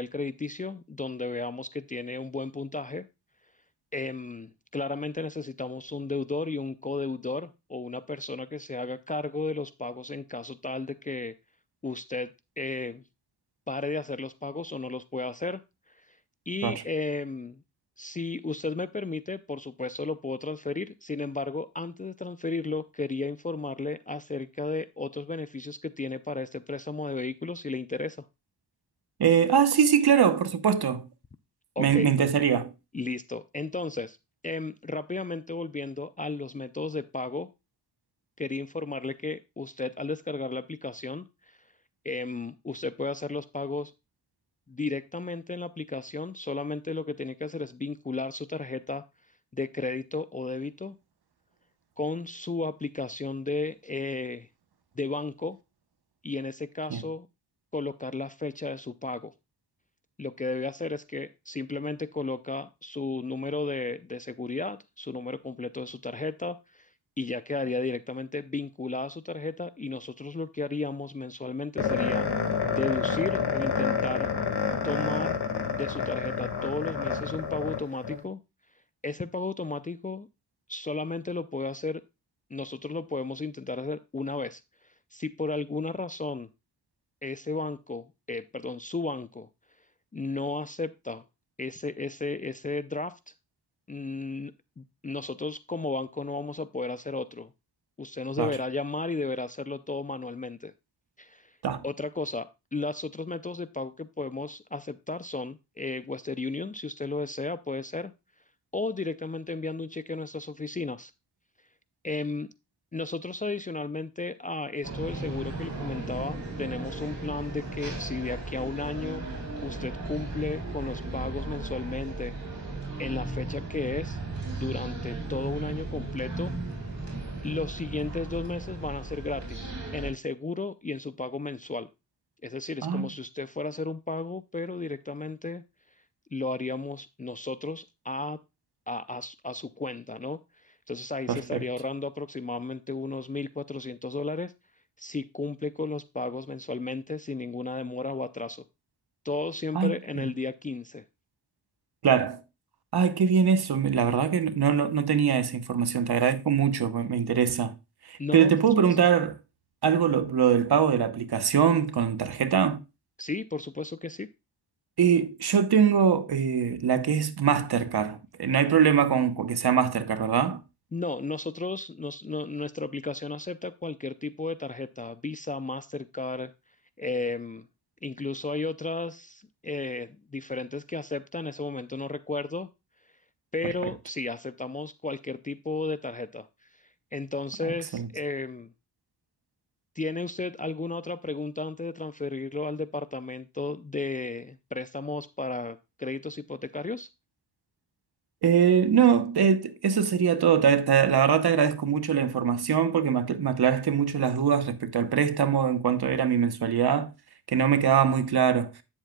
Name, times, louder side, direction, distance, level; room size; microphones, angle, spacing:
voice 1, 0.0-3.1 3.9-11.3 11.8-13.0 13.7-15.6 16.5-17.6 18.0-28.3 31.8-32.1 32.9-34.2 34.4-37.5 38.4-41.6 42.0-43.9 44.7-49.0 49.5-51.0 52.0-54.5 55.0-55.6 56.2-57.3 57.7-59.3 60.2-66.9 67.2-72.3 72.7-74.3 74.8-75.4 75.7-78.4 79.0-80.3 80.7-82.0 82.5-84.6 85.1-86.5 87.2-89.5 90.1-91.2 91.6-93.2 93.9-97.5 98.0-100.7 101.2-101.5 101.8-108.1 108.7-111.1 112.0-112.5 112.9-119.3 119.6-122.4 123.0-124.2 124.6-126.5 127.4-131.9 132.4-135.6 136.3-138.4 138.9-144.5 145.0-148.6 149.2-151.0 158.2-158.5 158.8-159.1 163.2-164.3 170.9-176.5 177.0-177.6 178.0-182.7 183.5-186.5 187.1-188.7 190.0-197.1, left 3 dB, 20° left, 0.3 m, -34 dB
voice 2, 29.2-31.0 31.8-32.7 56.9-57.0 98.4-98.5 101.6-101.8 132.8-133.1 141.3-141.6 149.7-150.2 152.0-152.4 152.9-157.7 158.1-159.3 159.8-162.8 165.0-170.6 183.6-183.7 187.9-188.1 198.4-207.1 207.5-208.7, right 7 dB, 65° right, 1.0 m, -23 dB
sound 1, 71.8-78.2, left 6 dB, 65° left, 1.7 m, -28 dB
athens emst, 114.8-130.1, right 2 dB, 45° right, 4.3 m, -36 dB
8.7 x 7.3 x 2.2 m
cardioid pair, 60°, 42 cm